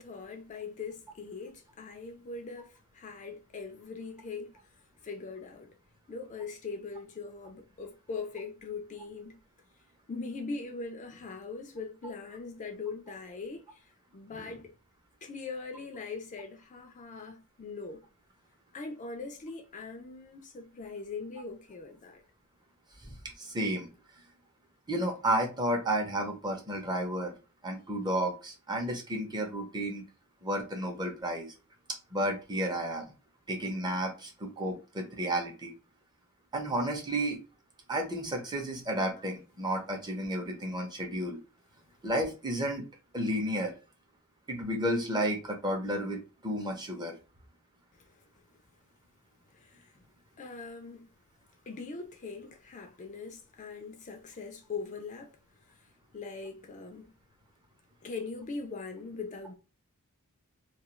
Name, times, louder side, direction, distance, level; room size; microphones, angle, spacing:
voice 1, 0.0-4.6 5.0-5.7 6.1-9.4 10.1-14.7 15.2-18.0 18.7-22.2 39.2-39.3 48.0-48.2 49.5-50.1 50.4-51.1 51.7-55.4 55.7-55.8 56.1-57.1 58.0-59.5, left 4 dB, 35° left, 0.4 m, -41 dB
voice 2, 23.0-23.9 24.9-27.3 27.6-30.0 30.4-31.5 32.1-33.0 33.5-35.7 36.5-37.4 37.9-41.4 42.0-42.8 43.1-43.7 44.5-47.2, right 1 dB, 20° right, 0.7 m, -32 dB
2.4 x 2.3 x 2.9 m
head